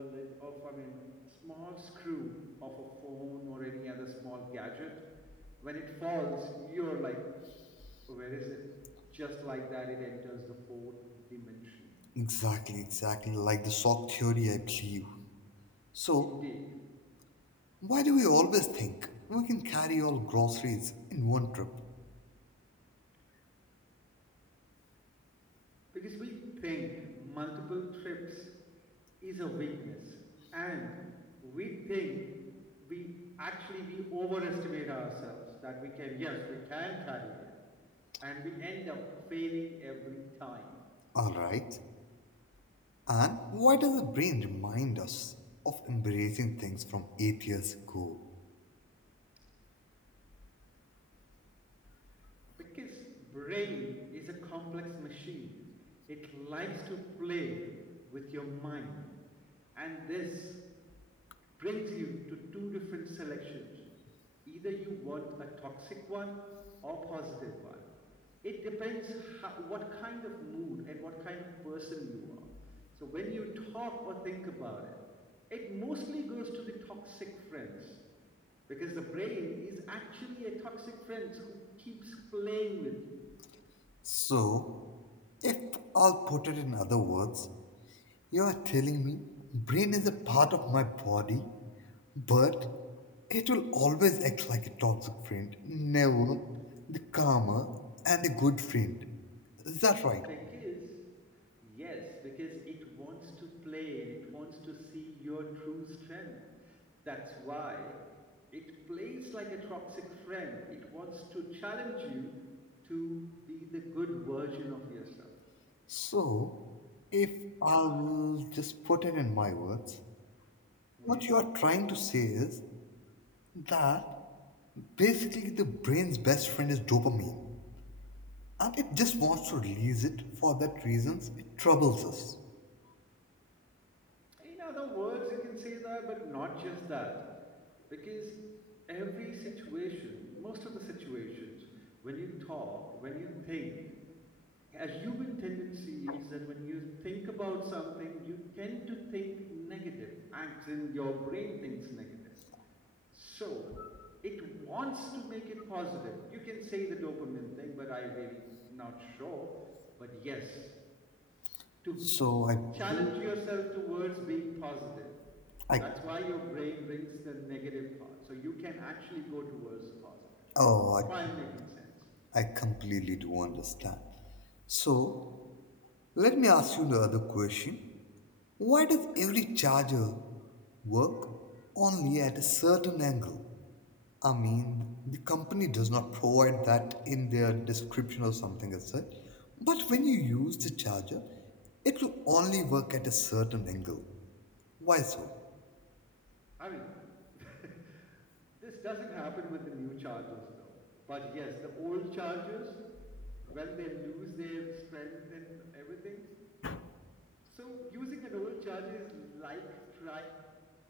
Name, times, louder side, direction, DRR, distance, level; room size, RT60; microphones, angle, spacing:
voice 1, 0.0-5.1 5.6-7.4 8.1-8.8 9.1-11.9 16.2-16.9 25.9-28.6 29.2-30.2 30.5-32.5 32.8-37.5 38.2-40.7 52.6-55.7 56.1-59.2 59.7-60.6 61.6-63.8 64.5-67.8 68.4-72.4 73.0-75.0 75.5-78.0 78.7-83.2 100.3-101.1 101.6-106.8 107.1-108.1 108.5-112.4 112.8-115.3 121.0-121.2 134.4-137.5 137.9-138.6 138.9-144.0 144.7-152.2 153.1-153.9 154.2-159.6 160.0-160.7 161.8-162.2 162.7-165.2 165.8-170.3 171.1-172.1 196.6-198.2 198.6-200.8 201.1-202.9 203.4-206.3 207.5-210.2, equal, 10° right, -2 dB, 3.6 m, -42 dB
voice 2, 12.2-15.2 15.9-16.3 17.8-18.9 19.3-21.7 41.1-41.6 43.1-45.3 45.6-48.2 84.1-84.7 85.4-85.6 85.9-87.5 88.3-89.2 89.5-91.5 92.2-92.6 93.3-96.4 96.9-97.7 98.0-99.0 99.6-100.3 115.9-116.6 117.1-117.3 117.6-120.0 121.0-122.6 123.5-124.0 124.8-127.4 128.6-130.2 130.4-131.3 131.6-132.3 146.1-146.2 162.1-163.1 165.7-165.8 170.6-171.1 172.3-174.0 174.7-175.1 176.2-177.8 178.6-180.2 180.8-181.2 181.7-183.4 184.2-189.1 189.6-191.2 191.8-194.0 194.8-195.3 206.6-206.9, left 3 dB, 70° left, 12 dB, 1.1 m, -30 dB
29.0 x 21.0 x 8.1 m, 1.5 s
head